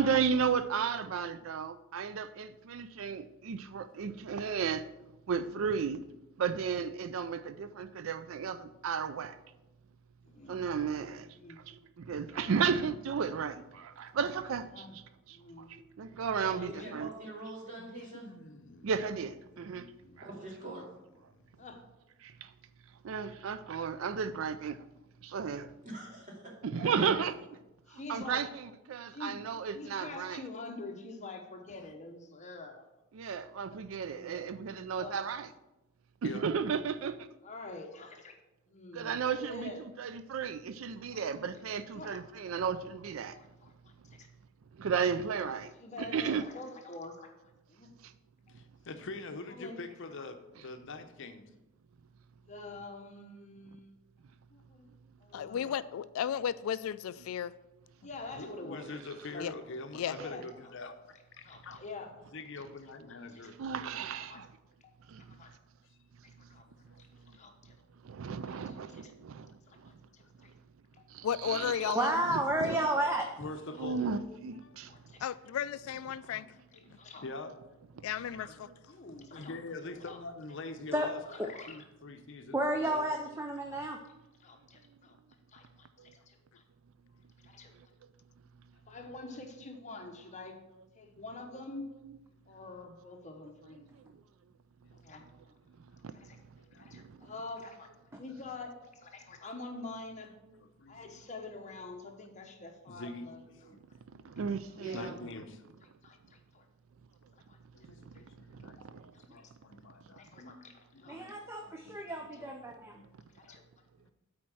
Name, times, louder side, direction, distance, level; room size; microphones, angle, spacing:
voice 1, 0.0-4.9 5.3-6.0 6.4-9.4 10.5-11.3 11.6-17.1 18.8-19.9 22.2-22.5 23.0-24.8 25.2-25.7 26.6-27.3 27.9-30.4 33.1-35.5 36.2-37.2 38.9-39.7 40.0-43.4 44.7-45.7 46.0-46.4 48.0-48.1 60.2-60.3 63.6-64.5 65.1-65.4 66.4-66.5 68.0-69.9 71.1-72.0 72.3-72.8 73.8-74.9 86.0-86.1 87.7-87.9 96.0-96.3 96.9-97.3 104.2-105.1 108.1-108.2 108.5-109.1, right 6 dB, 70° right, 0.4 m, -34 dB
voice 2, 10.2-10.6 11.3-11.6 12.2-12.5 14.7-14.9 15.3-15.7 16.3-16.9 21.6-21.8 26.7-27.1 27.9-28.5 29.1-29.4 29.7-32.9 33.6-33.9 34.9-35.3 37.4-38.3 38.7-39.8 41.0-41.2 41.9-42.5 43.3-44.3 45.4-45.5 45.8-47.9 49.5-49.8 52.4-53.9 54.5-54.9 55.2-55.8 58.0-58.9 59.3-59.5 60.2-60.4 61.4-62.3 63.3-63.5 64.3-64.4 65.3-65.5 66.5-66.7 67.0-67.1 67.3-67.7 68.7-69.1 69.7-70.5 71.0-71.1 71.5-71.6 72.6-72.7 73.7-73.8 74.8-75.3 76.3-76.4 76.7-77.2 78.9-79.6 80.1-80.2 81.3-81.8 83.7-83.8 84.4-85.2 85.5-86.6 87.4-87.7 88.9-90.6 90.9-91.9 92.5-93.8 95.0-95.6 96.1-96.4 96.8-100.3 100.9-103.4 104.7-105.4 106.0-106.6 107.3-107.6 108.1-108.2 108.8-109.5 110.0-111.4 113.3-113.6, left 3 dB, 35° left, 1.0 m, -46 dB
voice 3, 16.7-18.2 20.2-20.9 25.8-26.5 34.1-34.5 104.7-105.1 109.0-109.1, right 2 dB, 35° right, 2.7 m, -45 dB
voice 4, 17.8-19.0 19.4-20.4 21.3-21.4 31.7-31.8 36.2-36.4 48.5-51.4 58.3-61.8 62.3-63.6 66.7-66.8 67.1-67.9 69.9-70.3 73.4-74.0 74.5-74.8 76.2-76.8 77.2-77.8 78.4-78.7 79.1-81.2 81.7-83.1 92.5-92.6 94.8-95.0 95.9-96.3 96.6-97.1 98.3-98.4 100.6-101.2 102.9-103.8 104.9-105.7 107.7-110.3 110.9-111.3 111.6-112.5 112.9-113.6 114.0-114.1, left 3 dB, 60° left, 0.7 m, -45 dB
voice 5, 55.3-57.5 59.4-59.5 59.9-60.2 71.2-72.2 75.2-76.5 76.9-77.0 78.0-78.7, left 8 dB, 80° left, 0.3 m, -34 dB
voice 6, 71.9-73.3 80.9-81.1 82.5-84.0 98.1-98.2 111.1-113.0, right 1 dB, 10° right, 0.5 m, -31 dB
8.5 x 4.5 x 6.2 m
head